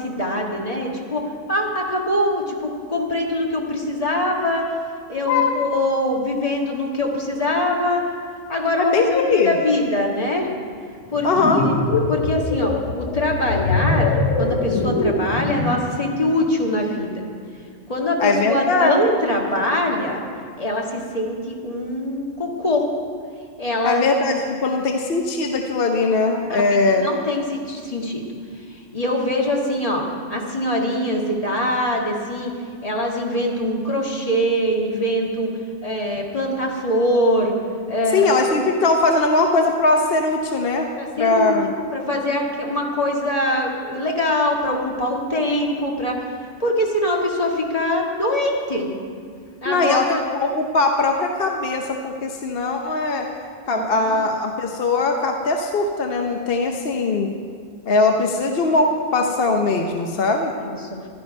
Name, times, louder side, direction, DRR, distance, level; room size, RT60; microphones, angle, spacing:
voice 1, 0.0-4.7 5.1-8.1 8.5-10.5 11.1-11.7 12.1-14.1 14.4-17.1 17.9-20.2 20.6-22.9 23.6-24.0 26.5-28.2 28.7-30.0 30.3-32.5 32.8-35.5 35.8-37.5 37.9-38.3 41.0-41.5 41.9-46.2 46.6-48.9 49.6-50.2 53.7-54.2 60.6-60.8, left 1 dB, 30° left, -1 dB, 1.8 m, -23 dB
voice 2, 5.2-5.6 8.8-9.6 11.2-11.6 18.2-19.0 23.8-27.1 38.1-40.9 41.2-41.7 49.6-53.3 53.7-57.3 57.9-60.5, left 3 dB, 55° left, 3 dB, 1.0 m, -20 dB
sound 1, 11.1-15.9, left 3 dB, 75° left, 1.4 m, -22 dB
15.0 x 11.5 x 5.3 m, 2.1 s
omnidirectional pair, 1.3 m